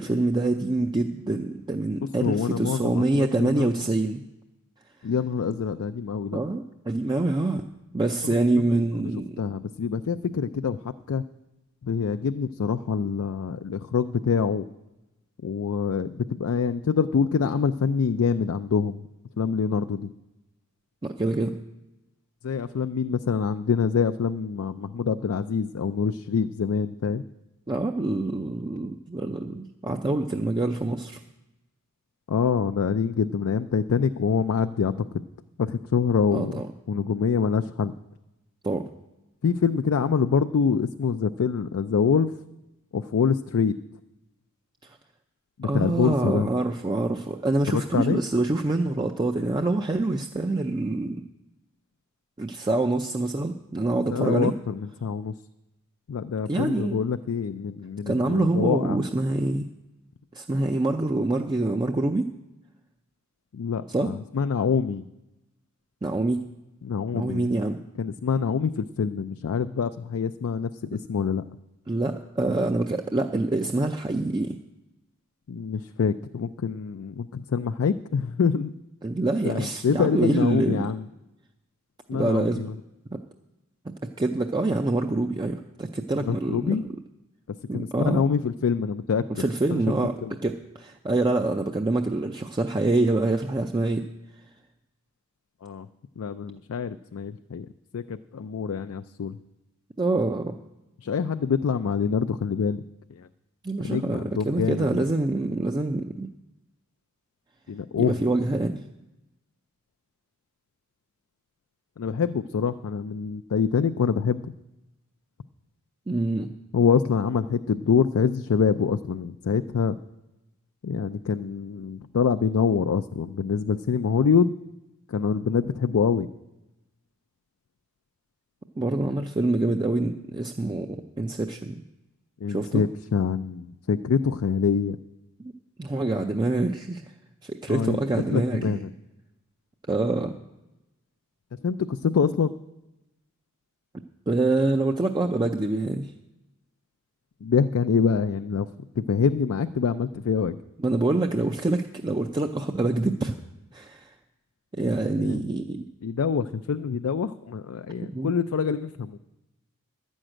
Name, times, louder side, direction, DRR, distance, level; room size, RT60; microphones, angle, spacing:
voice 1, 0.0-4.2 6.3-7.7 7.9-9.4 21.0-21.6 27.7-31.2 36.3-36.7 38.6-38.9 45.6-51.2 52.4-54.5 56.5-57.0 58.1-59.7 60.3-62.3 63.9-64.1 66.0-66.5 67.1-67.8 71.9-74.6 79.0-80.9 82.1-82.6 83.1-83.2 84.0-86.8 87.7-88.2 89.3-94.0 100.0-100.6 103.6-106.3 108.0-108.8 116.1-116.5 128.8-131.8 132.5-132.8 135.4-135.5 135.8-137.0 137.4-138.8 139.9-140.4 144.3-146.1 150.8-153.3 153.7-154.1 154.7-155.9 158.0-158.3, right 2 dB, 20° right, 4 dB, 0.4 m, -26 dB
voice 2, 2.2-3.7 5.0-6.4 8.2-8.8 9.4-11.2 11.8-14.6 15.4-19.1 19.4-20.1 22.4-27.2 32.3-34.9 35.6-36.6 36.9-37.9 39.4-42.3 42.9-43.7 45.6-46.5 47.7-48.2 54.1-55.3 56.1-59.0 63.5-65.0 66.8-67.4 68.0-71.4 75.5-78.7 79.4-81.0 82.1-82.7 86.3-86.8 87.7-89.4 89.7-89.8 90.2-90.3 95.6-95.9 96.2-97.7 97.9-99.4 101.0-102.8 103.1-103.3 103.8-105.0 107.7-108.1 112.0-114.5 116.7-120.0 120.8-124.5 125.1-126.3 132.4-135.0 137.7-138.0 138.3-138.9 141.6-142.5 147.4-148.7 149.0-150.6 155.2-155.4 156.0-159.2, left 6 dB, 70° left, 10 dB, 0.4 m, -25 dB
12.0 x 6.3 x 8.8 m, 0.96 s
head